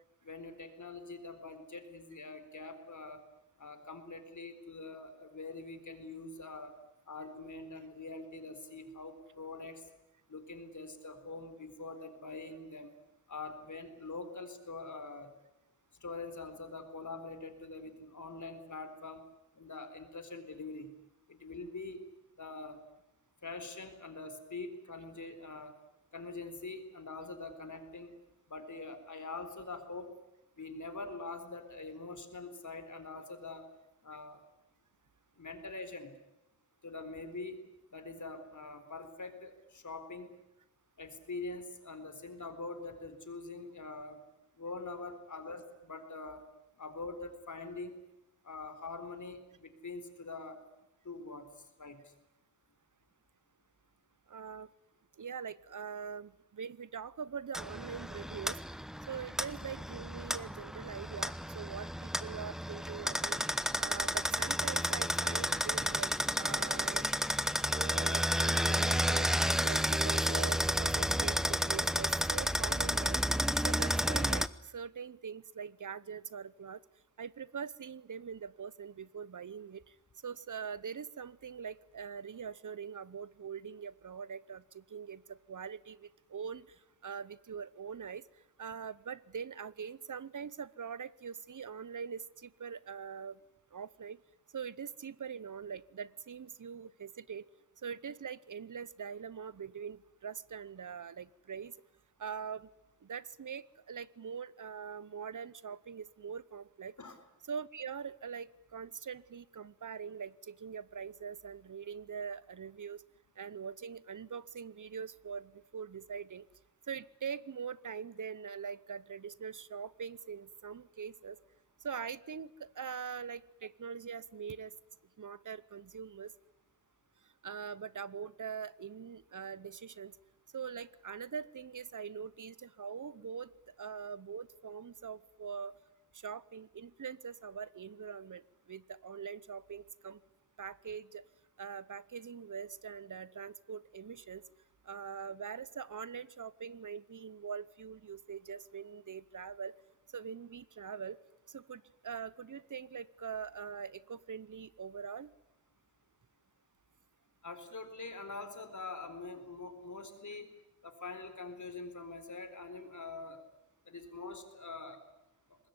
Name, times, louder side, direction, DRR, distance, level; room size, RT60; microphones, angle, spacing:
voice 1, 0.2-3.2 3.6-6.7 7.1-9.8 10.3-12.9 13.3-15.3 15.9-19.2 19.5-20.9 21.3-22.0 22.4-22.8 23.4-25.8 26.1-28.1 28.5-30.1 30.6-33.7 34.0-34.4 35.4-36.1 36.8-37.6 37.9-40.3 41.0-44.2 44.6-46.4 46.8-48.0 48.4-50.6 51.0-51.5 51.8-52.1 107.0-107.2 157.4-160.5 160.8-163.4 163.9-165.0, left 3 dB, 70° left, 9 dB, 4.0 m, -44 dB
voice 2, 54.3-54.7 55.2-58.6 59.1-63.4 63.8-67.1 67.7-69.3 69.6-73.2 73.6-76.8 77.2-79.9 80.2-88.2 88.6-93.4 93.7-94.2 94.5-97.5 97.8-101.7 102.2-102.7 103.0-106.9 107.5-113.0 113.4-116.5 116.9-121.4 121.8-124.7 125.2-126.3 127.4-130.2 130.5-135.8 136.1-138.4 138.7-140.2 140.6-141.2 141.6-144.4 144.8-149.7 150.1-151.2 151.5-155.3, right 6 dB, 75° right, 20 dB, 0.9 m, -43 dB
sound 1, 57.5-74.5, equal, ahead, 1.0 m, -31 dB
24.0 x 20.5 x 9.8 m, 0.89 s
wide cardioid pair, 65°, 31 cm